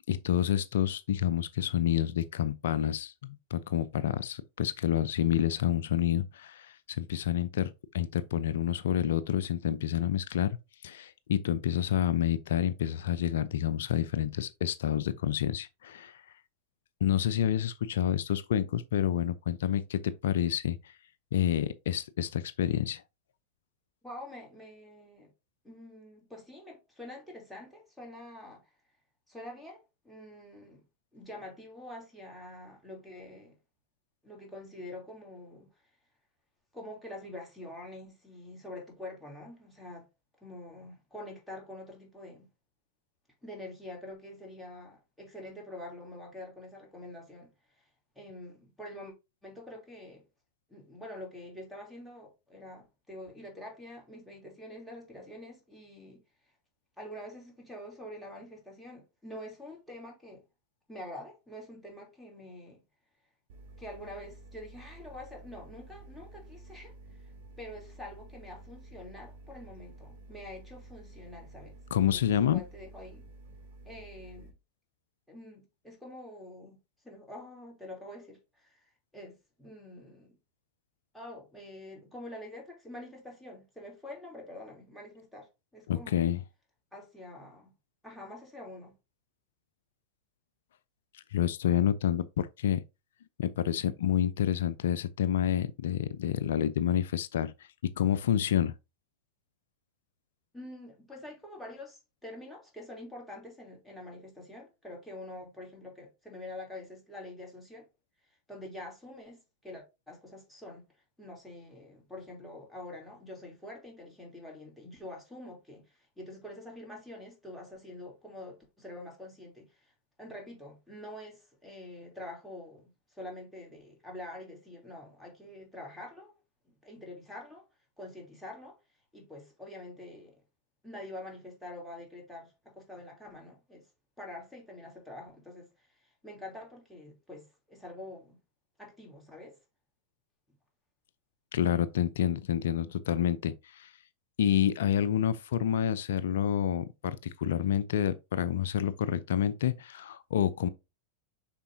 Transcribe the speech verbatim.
Y todos estos, digamos que sonidos de campanas, pa- como para pues, que lo asimiles a un sonido, se empiezan a, inter- a interponer uno sobre el otro y se te empiezan a mezclar y tú empiezas a meditar y empiezas a llegar, digamos, a diferentes estados de conciencia. No sé si habías escuchado estos cuencos, pero bueno, cuéntame qué te parece eh, es- esta experiencia. Wow, me, me, mm, pues sí, me suena interesante, suena, suena bien, mm, llamativo hacia lo que, lo que considero como, como que las vibraciones y sobre tu cuerpo, ¿no? O sea, como conectar con otro tipo de, de energía. Creo que sería excelente probarlo. Me voy a quedar con esa recomendación. Em, por el momento creo que, mm, bueno, lo que yo estaba haciendo era teo- ir a terapia, mis meditaciones, las respiraciones y alguna vez he escuchado sobre la manifestación. No es un tema que me agrade, no es un tema que me, que alguna vez yo dije, ay, lo voy a hacer. No, nunca, nunca quise, pero es algo que me ha funcionado por el momento. Me ha hecho funcional, ¿sabes? ¿Cómo se Entonces llama? igual te dejo ahí. Eh, mm, es como, se me- ah, te lo acabo de decir. Es mm, oh, eh, como la ley de atracción, manifestación. Se me fue el nombre, perdóname. Manifestar. Es Ok, como hacia, ajá, más hacia uno. lo estoy anotando porque me parece muy interesante ese tema de, de de la ley de manifestar y cómo funciona. Mm, pues hay como varios términos que son importantes en, en la manifestación. Creo que uno, por ejemplo, que se me viene a la cabeza es la ley de asunción, donde ya asumes que la- las cosas son, no sé, por ejemplo, ahora, ¿no? Yo soy fuerte, inteligente y valiente, y yo asumo que, y entonces con esas afirmaciones tú vas haciendo como tu cerebro más consciente. Repito, no es eh, trabajo solamente de hablar y decir, no, hay que trabajarlo, interiorizarlo, concientizarlo, y pues obviamente nadie va a manifestar o va a decretar acostado en la cama, ¿no? Es pararse y también hacer trabajo. Entonces, me encanta porque pues es algo activo, ¿sabes? Claro, te entiendo, te entiendo totalmente. ¿Y hay alguna forma de hacerlo particularmente para uno hacerlo correctamente? ¿O cómo?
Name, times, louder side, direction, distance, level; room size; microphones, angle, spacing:
voice 1, 0.1-10.6 10.8-16.2 17.0-20.8 21.3-23.0 71.9-72.6 85.9-86.4 91.3-92.8 93.4-97.5 98.0-98.7 141.5-143.9 144.4-150.7, left 10 dB, 60° left, 0.4 m, -28 dB
voice 2, 24.0-25.3 25.6-28.7 29.3-30.8 31.1-33.6 34.2-35.7 36.7-40.1 40.4-42.5 43.4-47.9 48.1-49.1 49.4-50.2 50.7-56.2 57.0-60.4 60.9-62.8 63.8-66.9 67.6-71.7 72.0-73.3 73.8-74.5 75.3-76.8 77.0-78.8 79.1-80.4 81.1-86.3 86.9-87.7 88.0-88.9 100.5-107.9 108.5-110.9 111.2-126.3 126.7-127.6 128.0-128.8 129.1-130.4 130.8-133.8 134.2-138.4 138.8-139.6, left 1 dB, ahead, 3.0 m, -46 dB
sound 1, 63.5-74.5, right 2 dB, 55° right, 2.2 m, -51 dB
6.9 x 5.1 x 2.7 m
figure-of-eight pair, 90°, 0 cm